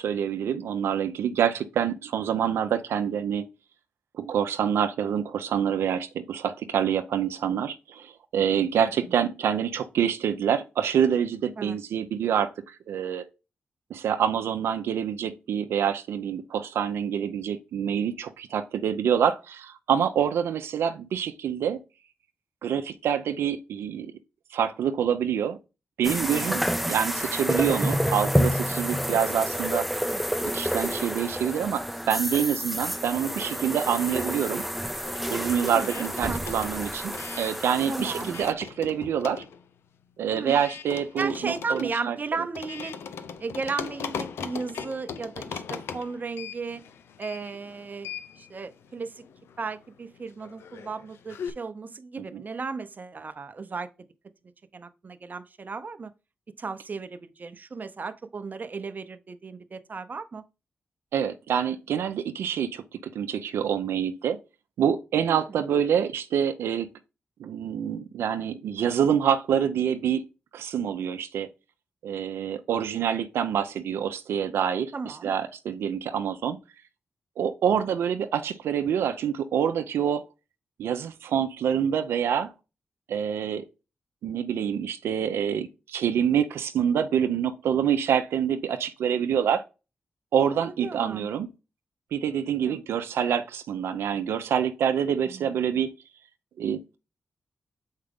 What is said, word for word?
söyleyebilirim onlarla ilgili. Gerçekten son zamanlarda kendilerini bu korsanlar, yazılım korsanları veya, işte, bu sahtekârlığı yapan insanlar, eee, gerçekten kendini çok geliştirdiler. Aşırı derecede Evet. benzeyebiliyor artık. Eee, mesela Amazon'dan gelebilecek bir veya, işte, ne bileyim, bir postaneden gelebilecek bir maili çok iyi taklit edebiliyorlar. Ama orada da mesela bir şekilde grafiklerde bir, iii, farklılık olabiliyor. Benim gözüm, yani, seçebiliyor onu. Altıda seçilmiş biraz da aslında, eee, kişiden kişiye değişebilir ama bende en azından ben onu bir şekilde anlayabiliyorum. Uzun yıllardır Hı internet hı. kullandığım için. Evet, yani, bir Tamam. şekilde açık verebiliyorlar. Eee, Hımm. veya, işte, Yani, bu şeyden mi, noktalama yani, işaretleri. gelen mailin, eee, gelen maildeki yazı ya da, işte, fon rengi, eee, işte, klasik belki bir firmanın kullanmadığı bir şey olması Hı gibi hı. mi? Neler mesela özellikle dikkatini çeken, aklına gelen bir şeyler var mı? Bir tavsiye verebileceğin, şu mesela çok onları ele verir dediğin bir detay var mı? Evet, yani, genelde iki şey çok dikkatimi çekiyor o mailde. Bu en Hı altta, hı. böyle, işte, eee, k ımm, yani, yazılım hakları diye bir kısım oluyor. İşte, eee, orijinallikten bahsediyor o siteye dair. Tamam. Mesela, işte, diyelim ki Amazon. O orada, böyle, bir açık verebiliyorlar. Çünkü oradaki o yazı fontlarında veya, eee, ne bileyim, işte, eee, kelime kısmında, böyle, bir noktalama işaretlerinde bir açık verebiliyorlar. Oradan ilk Hıı. anlıyorum. Bir de dediğin gibi Hı. görseller kısmından. Yani görselliklerde de mesela Hımm. böyle bir, eee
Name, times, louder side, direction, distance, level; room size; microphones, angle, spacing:
voice 1, 0.0-3.5 4.2-13.2 13.9-21.8 22.6-24.1 24.5-25.6 26.0-26.6 26.9-29.9 30.4-34.6 35.3-39.4 40.2-42.2 52.2-52.4 61.1-62.8 63.1-64.4 64.8-66.9 67.4-70.2 70.5-71.5 72.0-76.6 77.4-80.2 80.8-82.5 83.1-83.6 84.2-89.6 90.3-91.5 92.1-95.9 96.6-97.0, right 8 dB, 90° right, 0.6 m, -26 dB
sound 1, 26.0-38.5, equal, ahead, 0.7 m, -29 dB
voice 2, 30.1-30.5 35.6-36.4 37.9-38.4 40.3-40.5 41.2-43.0 43.4-46.8 47.2-48.1 48.4-49.2 49.6-53.9 54.7-56.1 56.5-60.5 65.3-65.4 74.9-75.3 90.5-91.3 92.3-92.8 95.3-95.5, right 4 dB, 45° right, 0.8 m, -35 dB
sound 2, 32.7-33.9 34.2-51.5, left 7 dB, 85° left, 0.7 m, -40 dB
6.4 x 4.9 x 3.5 m
cardioid pair, 55°, 4 cm